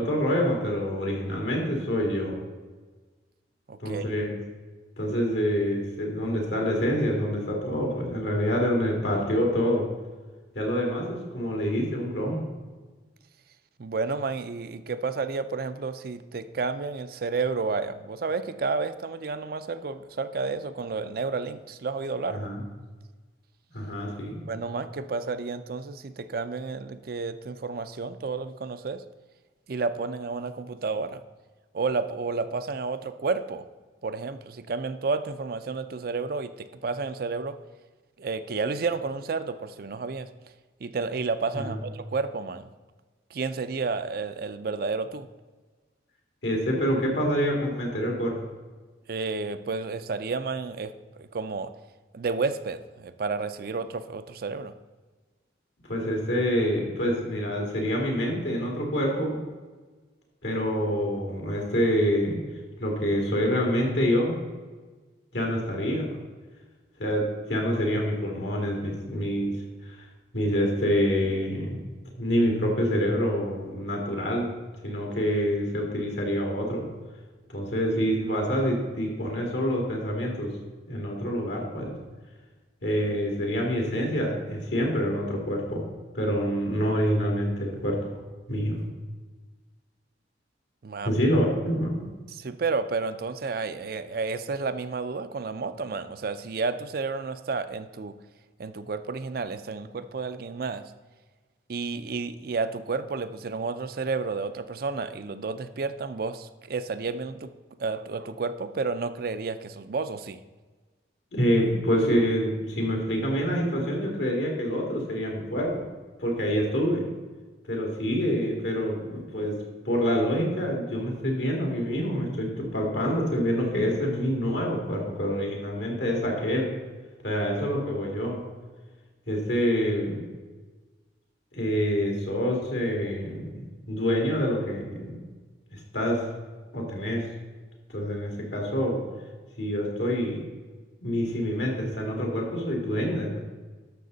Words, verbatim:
cotorreo, pero originalmente soy yo. Ok. Entonces, entonces eh, es donde está la esencia, es donde está todo, pues en realidad es donde partió todo. Ya lo demás es como le hice un clon. Bueno, man, ¿y, y qué pasaría, por ejemplo, si te cambian el cerebro, vaya? Vos sabés que cada vez estamos llegando más cerca, cerca de eso con lo del Neuralink, ¿sí lo has oído hablar? Ajá, ajá, sí. Bueno, man, ¿qué pasaría entonces si te cambian el- que tu información, todo lo que conoces, y la ponen a una computadora? O la, o la pasan a otro cuerpo, por ejemplo, si cambian toda tu información de tu cerebro y te pasan el cerebro, eh, que ya lo hicieron con un cerdo, por si no sabías, y, te, y la pasan a Ajá. otro cuerpo, man. ¿Quién sería el, el verdadero tú? Este, pero ¿qué pasaría con mi anterior cuerpo? Eh, pues estaría, man, eh, como de huésped eh, para recibir otro, otro cerebro. Pues este, pues mira, sería mi mente en otro cuerpo, pero este, lo que soy realmente yo ya no estaría. O sea, ya no serían mis pulmones, mis, mis, mis, este, ni mi propio cerebro natural, sino que se utilizaría otro. Entonces, si vas a y, y pones solo los pensamientos en otro lugar, pues eh, sería mi esencia eh, siempre en otro cuerpo, pero no originalmente el cuerpo mío. Y Man, sí lo es, ¿no? sí, pero, pero entonces hay- eh, esa es la misma duda con la moto, man. O sea, si ya tu cerebro no está en tu, en tu cuerpo original, está en el cuerpo de alguien más, y, y, y a tu cuerpo le pusieron otro cerebro de otra persona y los dos despiertan, vos estarías viendo tu- a, tu, a tu cuerpo, pero no creerías que sos vos, ¿o sí? Eh, pues eh, si me explican bien la situación, yo creería que el otro sería mi cuerpo, porque ahí estuve. Pero sí, eh, pero pues por la lógica, yo me estoy viendo a mí mismo, me estoy palpando, estoy viendo que ese es mi nuevo cuerpo, pero originalmente es aquel. O sea, eso es lo que voy yo. Este, eh, sos eh, dueño de lo que estás o tenés. Entonces, en este caso, si yo estoy, mi, si mi mente está en otro cuerpo, soy dueño de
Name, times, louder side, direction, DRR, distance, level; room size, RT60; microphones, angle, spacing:
voice 1, 0.0-2.4 3.8-4.3 5.0-9.9 10.5-12.4 22.3-22.6 23.7-24.4 41.5-41.8 46.4-48.3 55.9-59.4 60.4-62.4 62.8-64.4 65.3-66.2 67.0-69.6 69.9-70.0 70.3-74.5 74.8-76.9 77.5-80.6 80.9-81.9 82.8-85.8 86.1-88.2 88.5-88.8 91.0-92.1 111.3-115.8 116.2-117.1 117.7-119.6 119.8-126.7 127.2-128.4 129.3-130.2 131.5-135.2 135.7-136.3 136.7-137.3 137.9-139.0 139.6-140.4 141.0-143.4, equal, 80° left, 0 dB, 2.6 m, -26 dB
voice 2, 3.7-4.0 13.8-22.5 24.5-29.0 29.7-31.2 31.7-33.7 34.0-37.6 38.2-40.3 40.8-42.7 43.3-45.3 49.1-51.7 52.1-54.7 90.8-91.2 92.3-98.1 98.6-100.8 101.7-107.5 107.8-110.4, right 4 dB, 55° right, 11 dB, 0.5 m, -31 dB
11.5 x 6.9 x 4.0 m, 1.3 s
head